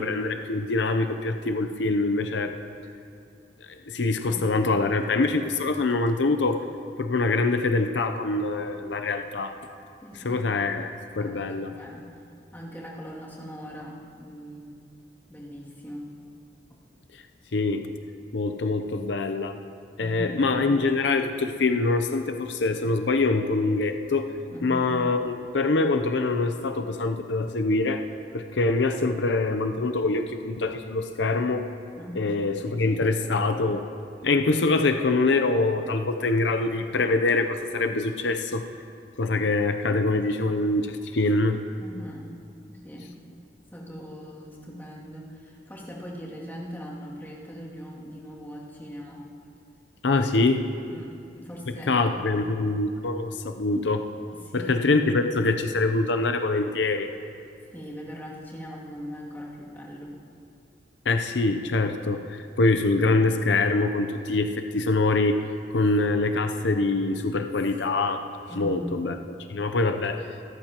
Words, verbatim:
è più dinamico, più attivo il film, invece si discosta tanto dalla realtà. Invece in questo caso hanno mantenuto proprio una grande fedeltà con la realtà. Questa cosa è super bella. Anche la colonna sonora, bellissima. Sì, molto molto bella. Eh, ma in generale tutto il film, nonostante forse, se non sbaglio, è un po' lunghetto, ma per me quantomeno non è stato pesante da seguire, perché mi ha sempre mantenuto con gli occhi puntati sullo schermo, e super interessato. E in questo caso, ecco, non ero talvolta in grado di prevedere cosa sarebbe successo, cosa che accade, come dicevo, in certi film. Sì, è stato stupendo. Forse poi di recente l'hanno proiettato di nuovo al cinema. Ah sì? Forse Peccato che non l'ho saputo, perché altrimenti penso che ci sarei voluto andare volentieri. sì, vederlo al cinema secondo me è ancora più bello. Eh sì, certo. Poi sul grande schermo, con tutti gli effetti sonori, con le casse di super qualità, molto bello. il cinema. Poi vabbè,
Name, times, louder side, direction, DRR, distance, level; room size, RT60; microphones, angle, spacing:
voice 1, 0.0-2.5 3.9-6.6 7.0-9.5 10.2-10.9 11.2-11.7 17.5-17.8 18.3-19.6 20.0-24.3 24.6-28.0 28.3-31.7 32.1-33.8 34.2-38.6 39.2-41.6 50.0-50.7 51.9-54.0 54.5-57.1 61.1-65.4 65.7-68.2 68.6-69.2 69.5-70.2, left 3 dB, 85° left, 7 dB, 0.7 m, -24 dB
voice 2, 10.0-10.5 11.2-12.1 12.5-14.8 15.3-16.1 20.0-20.5 24.5-24.9 31.9-32.4 32.7-33.0 41.8-42.4 42.7-43.1 43.7-49.3 50.9-52.2 54.3-55.2 57.7-60.2 68.5-69.0, equal, 10° left, -5 dB, 2.5 m, -40 dB
27.0 x 13.5 x 3.0 m, 2.4 s
head